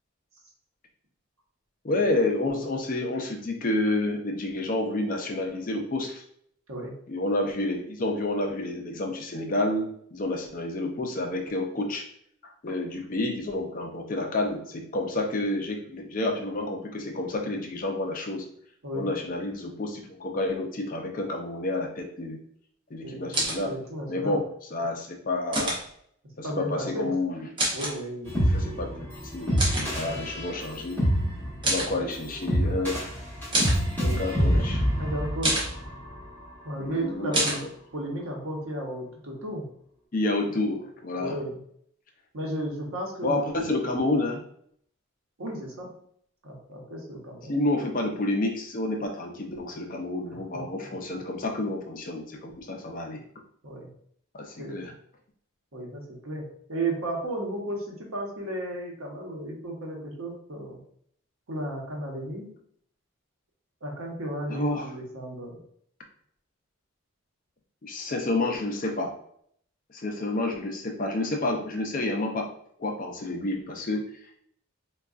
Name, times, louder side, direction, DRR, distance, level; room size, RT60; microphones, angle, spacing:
voice 1, 1.8-6.2 7.1-12.0 12.4-18.4 18.9-22.4 22.9-23.8 24.1-25.8 26.4-27.5 28.3-31.0 31.6-33.1 34.0-34.8 36.8-37.5 40.1-41.4 43.2-44.4 47.5-53.2 54.3-54.9 64.5-64.9 67.8-69.1 69.9-72.5 72.8-74.0, left 2 dB, 40° left, 2 dB, 0.4 m, -29 dB
voice 2, 23.0-23.4 23.6-24.4 26.4-27.1 27.7-28.3 29.8-30.1 31.5-31.7 31.9-32.1 34.0-35.6 36.6-37.6 37.9-39.6 40.5-40.6 41.2-41.6 42.3-43.6 45.4-45.9 46.4-47.6 50.5-50.9 53.6-53.9 54.6-54.9 55.7-60.8 61.5-62.5 63.8-65.6, right 1 dB, 80° right, -1 dB, 0.9 m, -34 dB
sound 1, 23.3-23.6 25.5-25.8 27.6-27.9 29.6-29.9 31.6-31.9 33.5-33.8 35.4-35.7 37.3-37.6, right 1 dB, 20° right, 0.5 m, -26 dB
sound 2, 28.2-36.4, equal, 10° left, 0.9 m, -27 dB
3.6 x 2.3 x 2.4 m, 0.66 s
head